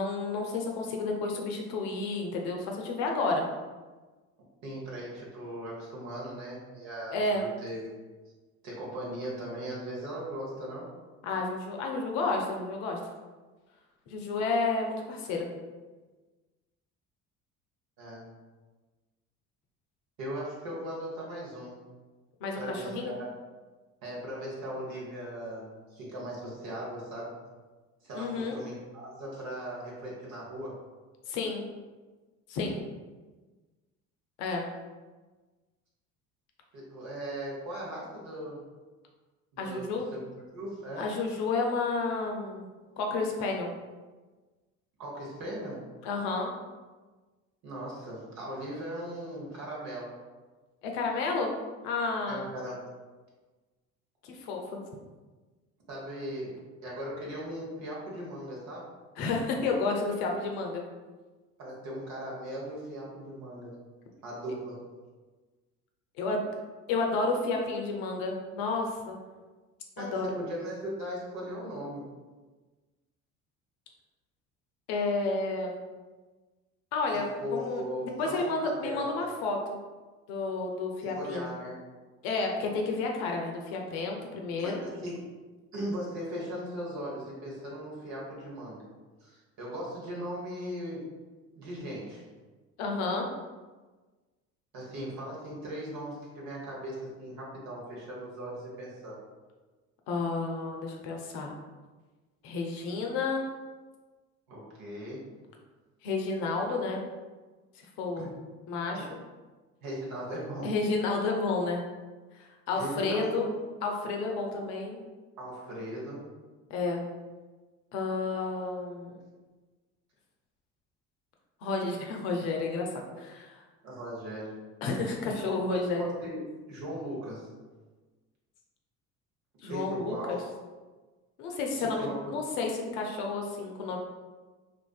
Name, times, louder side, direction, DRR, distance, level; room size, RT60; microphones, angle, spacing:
voice 1, 0.0-3.5 7.1-7.4 11.2-13.0 14.1-15.5 22.4-23.1 28.1-28.6 31.3-31.6 32.5-32.8 34.4-34.7 39.6-40.0 41.0-42.7 43.0-43.7 46.0-46.5 50.8-51.5 51.8-52.5 54.2-54.8 59.2-60.8 66.2-66.4 66.9-69.2 70.0-70.3 74.9-75.8 76.9-79.8 80.3-81.5 82.2-84.8 92.8-93.3 100.1-101.5 102.4-103.5 106.0-107.0 108.0-108.3 108.7-109.1 110.6-111.8 112.3-113.5 113.8-115.0 116.7-117.0 117.9-119.2 121.6-123.6 124.8-126.0 129.6-130.4 131.4-134.0, left 3 dB, 65° left, 1 dB, 0.5 m, -31 dB
voice 2, 4.6-7.8 8.6-10.9 18.0-18.3 20.2-21.8 22.6-23.3 24.0-27.3 28.0-30.8 36.7-38.6 39.5-41.1 45.0-45.9 47.6-50.1 52.3-52.8 55.9-58.9 61.6-63.8 64.2-64.9 70.0-72.1 77.1-79.1 81.0-81.8 84.6-85.1 85.7-88.9 89.2-91.1 91.5-92.2 94.7-99.2 104.5-105.3 108.2-108.3 108.9-109.0 109.8-110.7 112.7-113.6 115.4-116.3 123.8-124.6 125.4-127.5 129.7-130.4 131.8-132.4, right 1 dB, 55° right, -4 dB, 0.9 m, -38 dB
2.5 x 2.3 x 2.2 m, 1.3 s
hypercardioid pair, 60°, 42 cm